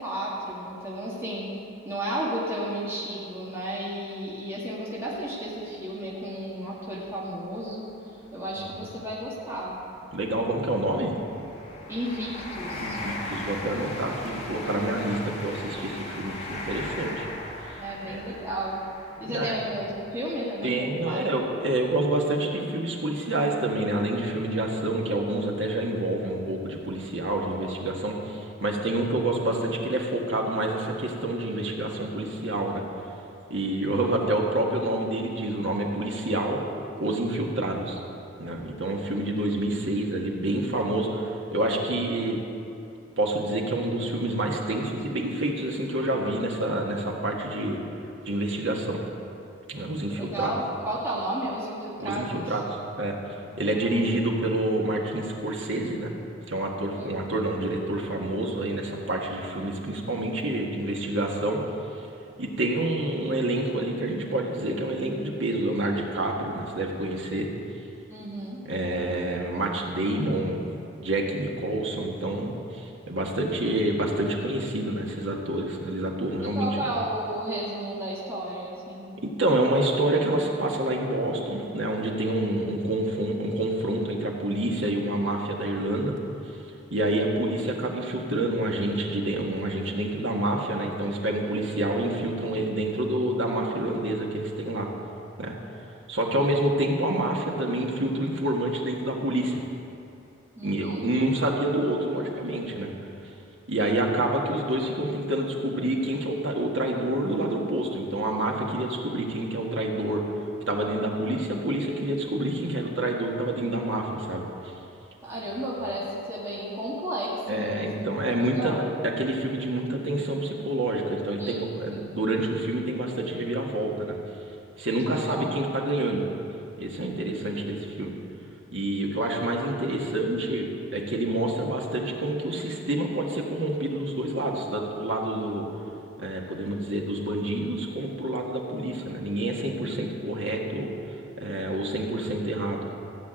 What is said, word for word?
fato. Então, assim, não é algo tão antigo, né? E, e assim, eu gostei bastante desse filme com um ator famoso. Eu acho que você vai gostar. Legal, como que é o nome? Invictus. Vou até anotar aqui, colocar na minha lista para eu assistir esse filme. Interessante. É bem legal. E você é. tem algum outro filme? Tem, é, eu, é, eu gosto bastante de filmes policiais também, né? Além de filme de ação, que alguns até já envolvem um pouco de policial, de investigação. Mas tem um que eu gosto bastante que ele é focado mais nessa questão de investigação policial, né? E eu, até o próprio nome dele diz, o nome é Policial, Os Infiltrados, né? Então é um filme de dois mil e seis, ali, bem famoso. Eu acho que posso dizer que é um dos filmes mais tensos e bem feitos assim, que eu já vi nessa, nessa parte de, de investigação, né? Os Infiltrados. Qual tá o nome? Os Infiltrados? Os Infiltrados, é. Ele é dirigido pelo Martin Scorsese, né? Que é um ator, um ator não, um diretor famoso aí nessa parte de filmes, principalmente de investigação. E tem um, um elenco ali que a gente pode dizer que é um elenco de peso. Leonardo DiCaprio, né? Você deve conhecer. Uhum. É, Matt Damon, Jack Nicholson, então é bastante, bastante conhecido, né? Esses atores, eles atuam realmente. Qual é o resumo da história? Assim? Então, é uma história que ela se passa lá em Boston, né? Onde tem um, um, confronto, um confronto entre a polícia e uma máfia da Irlanda. E aí a polícia acaba infiltrando um agente, de dentro, um agente dentro da máfia, né? Então eles pegam um policial e infiltram ele dentro do, da máfia irlandesa que eles têm lá, né? Só que ao mesmo tempo a máfia também infiltra um informante dentro da polícia. E um não sabia do outro, logicamente, né? E aí acaba que os dois ficam tentando descobrir quem que é o traidor do lado oposto. Então a máfia queria descobrir quem que é o traidor que estava dentro da polícia, e a polícia queria descobrir quem que era o traidor que estava dentro da máfia, sabe? Caramba, parece ser bem complexo. É, então é muita, é aquele filme de muita tensão psicológica. Então ele tem, durante o filme tem bastante reviravolta, né? Você nunca sabe quem está ganhando. Esse é o interessante desse filme. E o que eu acho mais interessante é que ele mostra bastante como que o sistema pode ser corrompido dos dois lados, tanto do lado, do, é, podemos dizer, dos bandidos, como pro lado da polícia, né? Ninguém é cem por cento correto é, ou cem por cento errado.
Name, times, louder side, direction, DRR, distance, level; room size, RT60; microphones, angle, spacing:
voice 1, 0.0-1.5 1.9-7.9 8.3-9.7 11.9-13.0 17.8-18.8 19.2-21.5 50.1-52.4 53.7-54.1 56.9-57.4 68.1-68.6 76.4-79.1 100.6-101.1 115.2-118.1 118.5-118.8 121.4-122.1 125.1-125.5 129.1-129.6, right 1 dB, 15° right, -7 dB, 2.0 m, -33 dB
sound 1, 5.0-5.2 5.7-5.8 7.0-7.1 7.4-7.6 8.3-21.0 21.5-21.7, left 1 dB, 30° left, 1.8 m, -38 dB
voice 2, 10.1-11.2 12.7-17.3 17.6-17.8 18.1-18.2 19.2-19.6 20.6-32.8 33.5-36.6 37.0-38.0 38.4-42.4 43.2-47.8 48.2-49.0 49.7-50.6 52.0-56.1 56.5-61.6 62.4-67.5 68.7-70.7 71.0-76.7 79.2-86.2 86.9-94.9 95.4-95.5 96.1-99.6 100.6-102.9 103.7-110.2 110.7-114.7 117.5-124.2 124.8-126.2 126.8-128.2 128.7-130.7 130.9-135.7 136.2-140.9 141.4-142.9, right 1 dB, 70° right, 0 dB, 1.8 m, -28 dB
15.0 x 5.9 x 8.9 m, 2.7 s
head